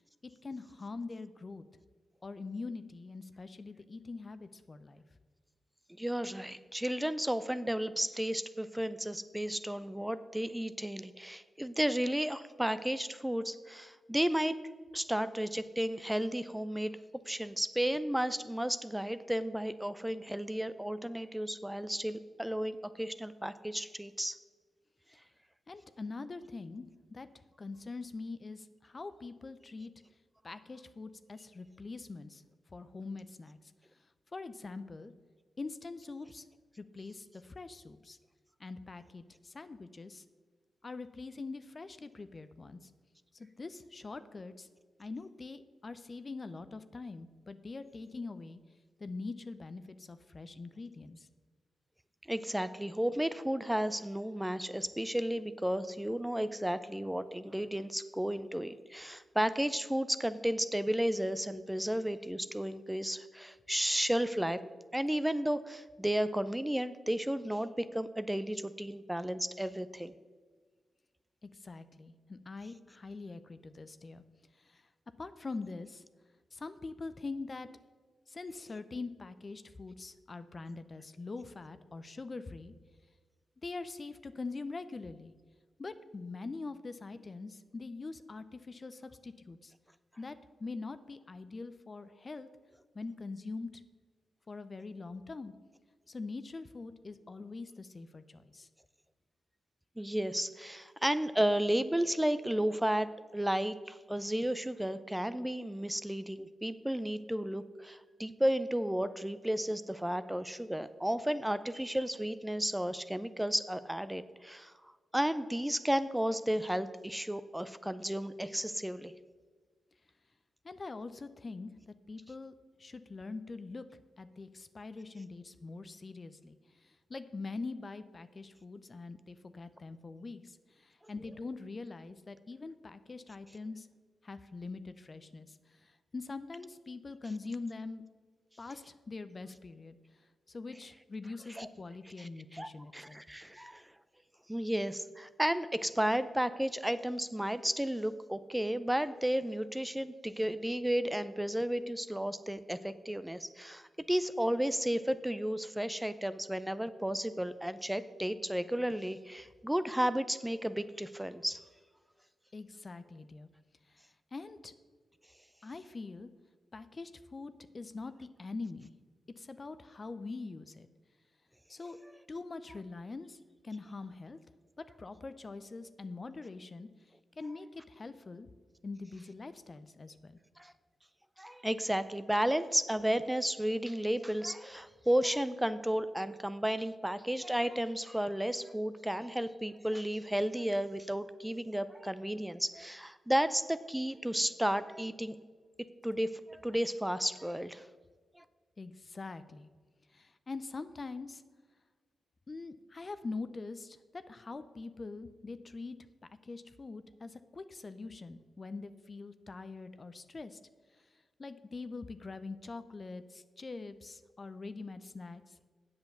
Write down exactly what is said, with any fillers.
It can harm their growth or immunity and especially the eating habits for life. You're right. Children often develop taste preferences based on what they eat daily. If they rely on packaged foods, they might start rejecting healthy homemade options. Parents must must guide them by offering healthier alternatives while still allowing occasional packaged treats. And another thing that concerns me is how people treat packaged foods as replacements for homemade snacks. For example, instant soups replace the fresh soups, and packet sandwiches are replacing the freshly prepared ones. So, these shortcuts, I know they are saving a lot of time, but they are taking away the natural benefits of fresh ingredients. Exactly. Homemade food has no match, especially because you know exactly what ingredients go into it. Packaged foods contain stabilizers and preservatives to increase shelf life, and even though they are convenient, they should not become a daily routine balanced everything. Exactly, and I highly agree to this, dear. Apart from this, some people think that since certain packaged foods are branded as low fat or sugar free, they are safe to consume regularly. But many of these items they use artificial substitutes that may not be ideal for health when consumed for a very long term. So natural food is always the safer choice. Yes, and uh, labels like low fat, light, or zero sugar can be misleading. People need to look deeper into what replaces the fat or sugar. Often, artificial sweetness or chemicals are added, and these can cause the health issue if consumed excessively. And I also think that people should learn to look at the expiration dates more seriously. Like many buy packaged foods and they forget them for weeks, and they don't realize that even packaged items have limited freshness. And sometimes people consume them past their best period, so which reduces the quality and nutrition itself. Yes, and expired package items might still look okay, but their nutrition deg- degrade and preservatives lost their effectiveness. It is always safer to use fresh items whenever possible and check dates regularly. Good habits make a big difference. Exactly, dear. And I feel packaged food is not the enemy, it's about how we use it. So, too much reliance can harm health, but proper choices and moderation can make it helpful in the busy lifestyles as well. Exactly. Balance, awareness, reading labels, portion control, and combining packaged items for less food can help people live healthier without giving up convenience. That's the key to start eating it today, today's fast world. Exactly. And sometimes mm, I have noticed that how people they treat packaged food as a quick solution when they feel tired or stressed. Like they will be grabbing chocolates, chips, or ready made snacks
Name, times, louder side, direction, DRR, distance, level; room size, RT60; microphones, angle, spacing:
voice 1, 0.2-1.6 2.2-5.0 25.7-29.9 30.4-32.4 32.7-33.7 34.3-35.1 35.6-36.4 36.8-38.2 38.6-40.2 40.8-42.9 43.3-44.7 45.0-48.6 49.0-51.3 71.4-74.2 74.6-74.9 75.2-76.0 76.5-77.7 78.3-82.7 83.6-85.3 85.8-89.7 90.2-92.5 92.9-93.8 94.5-95.5 96.1-98.7 120.6-122.5 122.8-123.8 124.2-133.9 134.2-138.0 138.6-143.2 162.5-163.5 163.9-164.7 165.6-166.3 166.7-168.9 169.4-170.9 171.7-172.0 172.3-174.4 174.8-178.5 178.8-180.4 198.8-199.7 200.1-201.4 202.5-206.0 206.4-210.6 211.0-211.1 211.4-215.5, left 3 dB, 45° left, 12 dB, 0.6 m, -44 dB
voice 2, 6.0-14.6 14.9-16.9 17.3-24.4 52.3-64.6 64.9-70.1 100.0-119.1 141.5-141.7 142.2-143.9 144.5-161.6 180.6-180.7 181.4-195.4 196.0-197.9 198.3-198.4, right 1 dB, 10° right, 13 dB, 0.5 m, -33 dB
8.0 x 6.9 x 6.7 m, 1.5 s
supercardioid pair, 40°, 0 cm